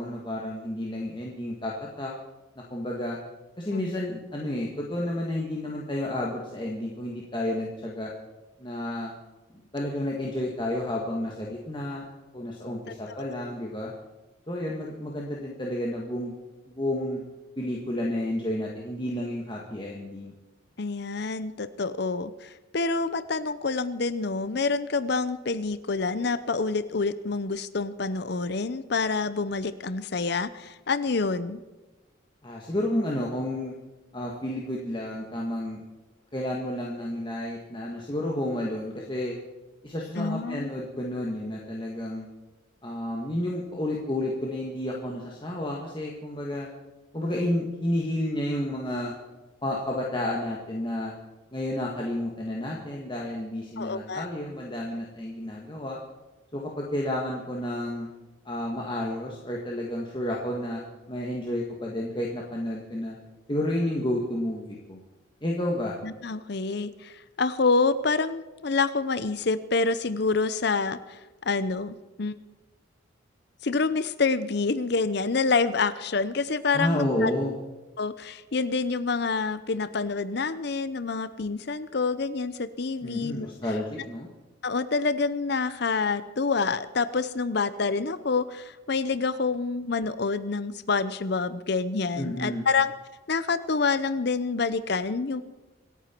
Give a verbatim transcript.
na parang hindi lang eh, hindi yung tatatak na kumbaga kasi minsan ano, eh, totoo naman na hindi naman tayo aabot sa ending kung hindi tayo nagtiyaga na talagang nag-enjoy tayo habang nasa gitna o nasa umpisa pa Totoo. lang, 'di ba? So ayun, mag maganda din talaga na buong buong pelikula na-enjoy natin, hindi lang yung happy ending. Ayan, totoo. Pero matanong ko lang din 'no, meron ka bang pelikula na paulit-ulit mong gustong panoorin para bumalik ang saya? Ano yun? Ah, siguro kung ano, kung, ah, feel good lang, tamang kailangan mo lang ng light na ano, siguro Home Alone kasi isa siya sa mga Ah, pinanood ko no'n, eh, na talagang, um, 'yun yung paulit-ulit ko na hindi ako nasasawa kasi kumbaga kumbaga hin hini niya yung mga pa kabataan natin na ngayon nakakalimutan na natin dahil busy oo na nga. tayo, madami na tayong ginagawa. So, kapag kailangan ko ng, ah, maayos or talagang sure ako na ma-e-enjoy ko pa din kahit napanood ko na, siguro yun yung go-to movie ko. Eh, ikaw ba? Ah, okey. Ako parang wala akong maisip pero siguro sa ano, hmm, siguro Mister Bean ganyan na live action kasi parang Ah, nung bata oo. ako yun din yung mga pinapanood namin ng mga pinsan ko ganyan sa T V. Mm, nostalgic 'no? Oo, talagang nakakatuwa. Tapos nung bata rin ako, mahilig akong manood ng SpongeBob, ganyan. At parang Mm. nakakatuwa lang din balikan yung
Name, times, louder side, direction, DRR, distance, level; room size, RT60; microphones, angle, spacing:
voice 1, 0.0-2.1 2.7-3.2 3.6-8.1 8.6-9.1 9.7-12.0 12.3-13.9 14.5-16.3 16.7-17.2 17.6-20.3 32.4-33.7 34.1-35.8 36.3-39.3 39.8-42.3 42.8-46.7 47.1-49.1 49.6-51.1 51.5-56.0 56.5-58.1 58.4-60.8 61.1-63.1 63.5-65.0 65.4-66.0 76.7-77.5 83.0-84.3 92.2-92.6, left 1 dB, 25° left, -2 dB, 1.7 m, -31 dB
voice 2, 20.8-31.6 40.2-40.7 53.8-54.3 66.0-72.3 73.6-77.3 78.0-83.5 84.6-92.9 93.3-95.4, left 4 dB, 55° left, 14 dB, 0.6 m, -27 dB
26.5 x 9.2 x 4.5 m, 1.2 s
head